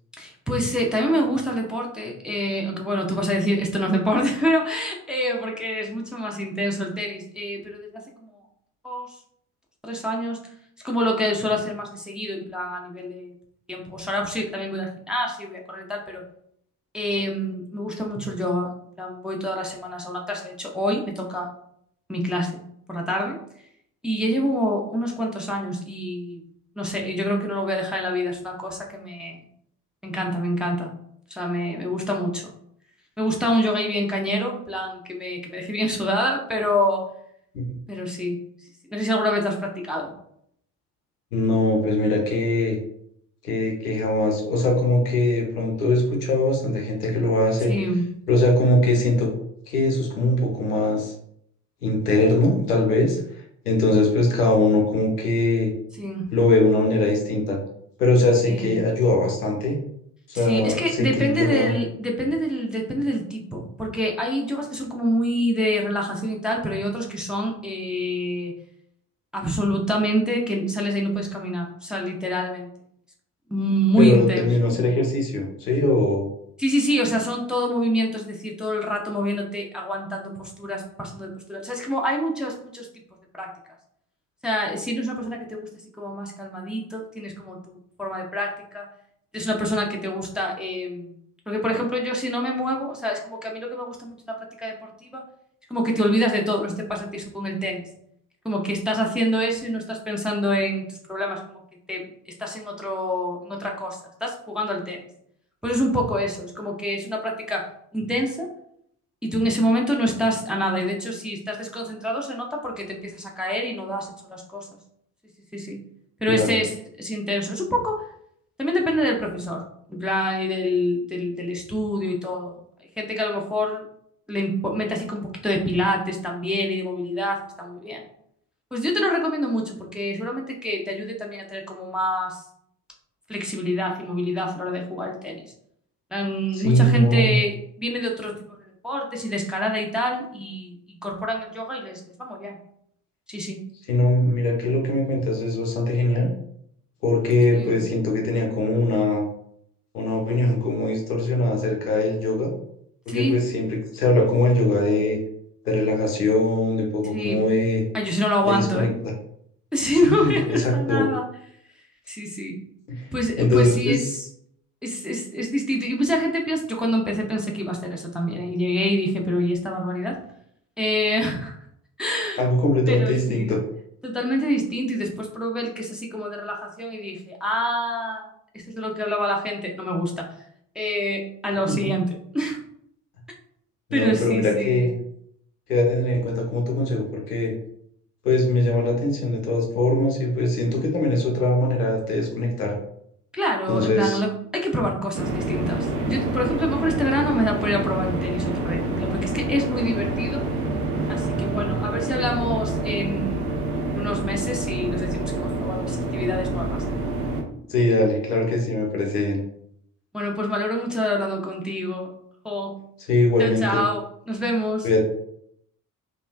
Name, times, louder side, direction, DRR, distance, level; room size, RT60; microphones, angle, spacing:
voice 1, 0.2-8.3 8.8-9.1 9.8-10.4 10.8-13.3 13.7-16.2 16.9-18.7 19.0-21.5 22.1-22.6 22.9-23.4 24.0-26.4 26.8-29.4 30.0-30.9 31.3-32.5 33.2-37.0 37.9-38.4 38.9-40.1 47.7-48.1 56.0-56.3 58.5-58.8 60.3-68.5 69.3-72.7 73.5-74.9 76.6-82.9 83.3-83.5 84.4-85.7 86.0-88.9 89.3-91.1 91.5-95.2 95.7-97.9 98.4-101.6 101.9-102.0 102.4-105.1 105.6-107.7 107.9-108.5 109.2-114.7 115.5-115.8 116.2-118.1 118.6-119.6 119.9-122.6 123.0-123.8 124.3-128.0 128.7-132.4 133.3-135.4 136.1-142.6 143.3-143.6 147.5-147.8 153.1-153.4 157.1-157.4 157.9-158.9 159.7-161.3 162.1-162.6 163.1-164.3 164.8-170.2 170.8-171.6 172.0-172.4 172.9-173.5 174.0-180.3 180.8-182.6 183.9-184.9 193.3-200.5 201.1-203.6 203.9-206.8 210.1-212.1 212.4-212.8 213.4-214.9, equal, ahead, -1 dB, 0.5 m, -26 dB
voice 2, 41.3-42.8 43.4-47.7 48.3-49.3 49.7-51.1 51.8-53.2 53.7-55.7 56.3-57.6 58.0-59.8 60.3-61.7 74.0-76.3 116.3-116.6 136.6-137.4 143.9-146.3 147.0-149.2 149.9-152.5 153.1-155.2 155.7-157.8 158.4-158.9 160.0-161.1 162.9-163.1 163.4-164.0 172.4-173.6 181.7-181.9 183.9-184.9 185.7-187.5 188.2-192.7 193.7-194.2 207.7-209.4 213.1-213.8 214.8-215.0, left 2 dB, 85° left, 1 dB, 0.5 m, -21 dB
sound 1, 195.1-207.4, right 2 dB, 70° right, 0.6 m, -27 dB
3.1 x 2.3 x 2.2 m, 0.70 s
figure-of-eight pair, 40°, 45 cm